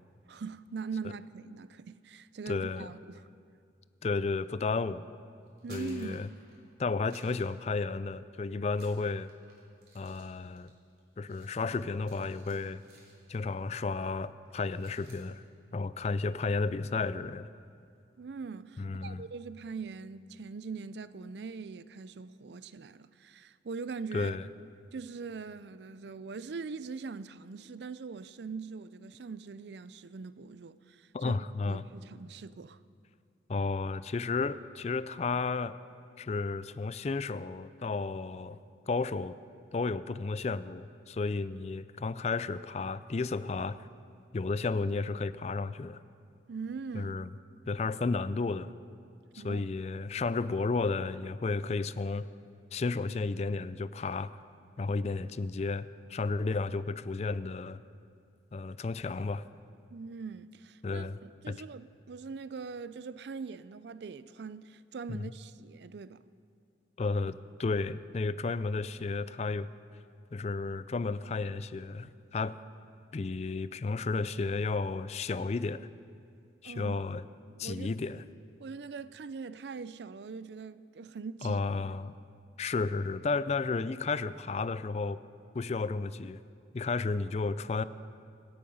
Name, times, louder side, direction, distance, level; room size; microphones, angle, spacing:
voice 1, 0.3-3.3 5.6-6.4 18.2-24.5 24.9-31.4 31.6-32.8 46.5-47.1 49.4-49.7 59.9-66.2 76.6-77.0 77.5-78.0 78.6-81.6, right 5 dB, 75° right, 0.5 m, -42 dB
voice 2, 2.5-2.9 4.0-5.0 5.7-6.3 6.8-9.3 9.9-10.7 11.2-12.8 13.3-15.4 15.7-17.5 18.8-19.3 24.1-24.4 31.1-31.8 33.5-35.8 36.2-38.6 38.9-39.4 39.7-43.8 44.3-46.0 46.9-47.3 47.7-48.7 49.3-52.3 52.7-54.3 54.8-57.8 58.5-59.4 60.8-61.2 61.5-61.6 65.1-65.3 67.0-69.7 70.3-72.6 73.1-75.9 76.6-77.2 77.6-78.2 81.4-82.1 82.6-85.2 85.5-86.4 86.7-87.8, left 4 dB, 40° left, 0.4 m, -32 dB
sound 1, 5.5-6.7 7.0-8.3 8.7-13.6 13.9-14.1 14.5-15.3, right 2 dB, 60° right, 3.4 m, -59 dB
24.5 x 8.6 x 5.5 m
head